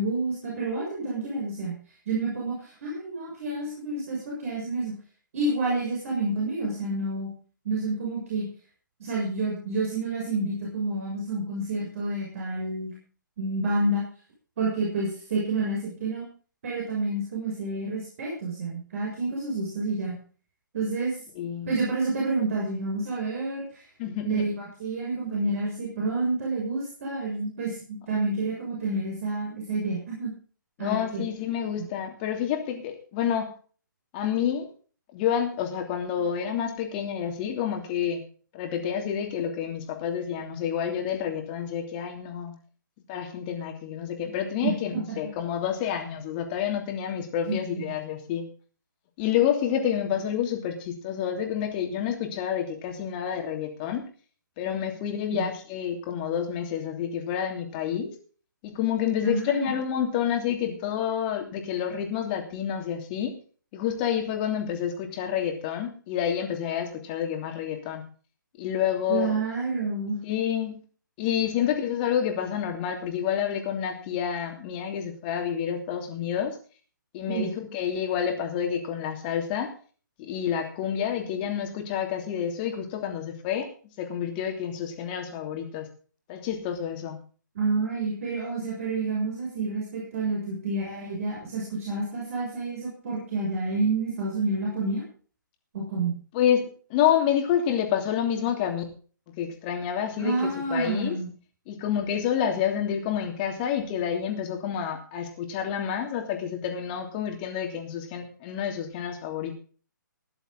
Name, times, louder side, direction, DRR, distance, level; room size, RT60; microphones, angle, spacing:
voice 1, 0.0-1.8 2.1-4.9 5.3-7.3 7.6-8.4 9.0-12.9 13.4-14.0 14.6-16.2 16.6-20.1 20.7-21.2 21.7-23.8 24.2-30.3 30.8-31.2 44.6-44.7 45.1-45.2 47.5-47.8 55.3-55.4 59.2-59.8 69.1-70.2 77.3-77.5 87.5-95.0 95.7-96.2 100.2-101.3, right 2 dB, 45° right, -4 dB, 6.7 m, -29 dB
voice 2, 21.3-21.8 24.0-24.4 30.8-33.5 34.1-34.7 35.1-38.2 38.5-42.5 43.1-48.4 49.2-54.1 54.6-58.1 58.6-63.4 63.7-68.0 68.6-69.3 70.2-70.7 71.2-76.6 77.1-79.7 80.2-83.7 84.0-85.9 86.3-87.2 96.3-98.8 99.4-101.2 101.7-109.6, left 9 dB, 25° left, 4 dB, 2.9 m, -28 dB
17.5 x 11.5 x 3.9 m, 0.40 s
figure-of-eight pair, 135°, 11 cm